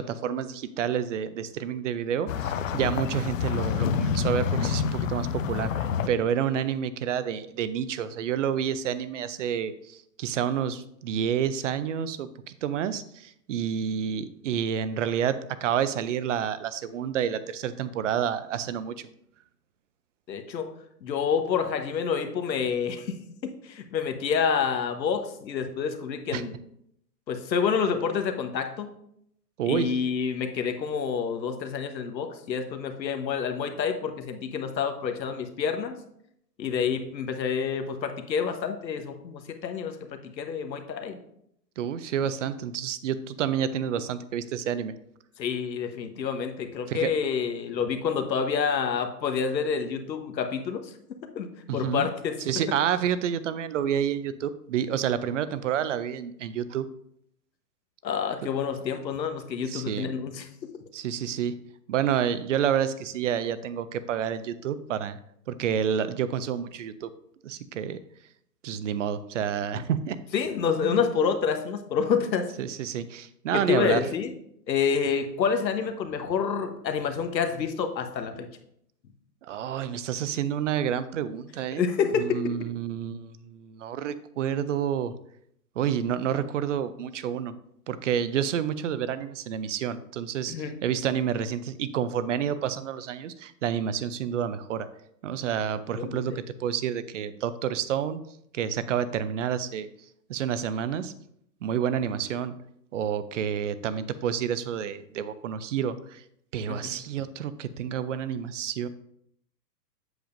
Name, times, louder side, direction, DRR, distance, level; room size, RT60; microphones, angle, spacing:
voice 1, 0.0-19.1 26.3-26.4 29.6-30.0 41.8-44.9 46.9-47.1 51.7-52.1 52.4-56.9 59.7-60.1 60.9-61.6 61.9-65.2 65.5-67.1 67.4-68.0 68.6-70.2 70.8-71.0 72.6-74.0 79.4-81.8 82.2-85.1 85.8-87.5 87.9-90.5 90.8-94.9 95.2-98.2 98.5-99.9 100.3-101.1 101.6-102.6 102.9-106.2 106.5-108.9, right 8 dB, 50° right, 14 dB, 0.5 m, -29 dB
sound 1, 2.3-6.1, left 7 dB, 50° left, 0.6 m, -28 dB
voice 2, 20.3-20.7 21.0-26.5 27.3-28.9 29.7-35.9 36.6-41.2 45.4-50.9 51.3-52.4 58.0-60.5 69.7-69.8 70.3-72.5 73.5-74.3 74.7-78.5 81.8-82.4 90.5-90.8 95.9-96.4 106.7-106.9, left 6 dB, 85° left, 6 dB, 1.2 m, -28 dB
7.9 x 6.9 x 2.6 m, 0.73 s
hypercardioid pair, 145°, 50 cm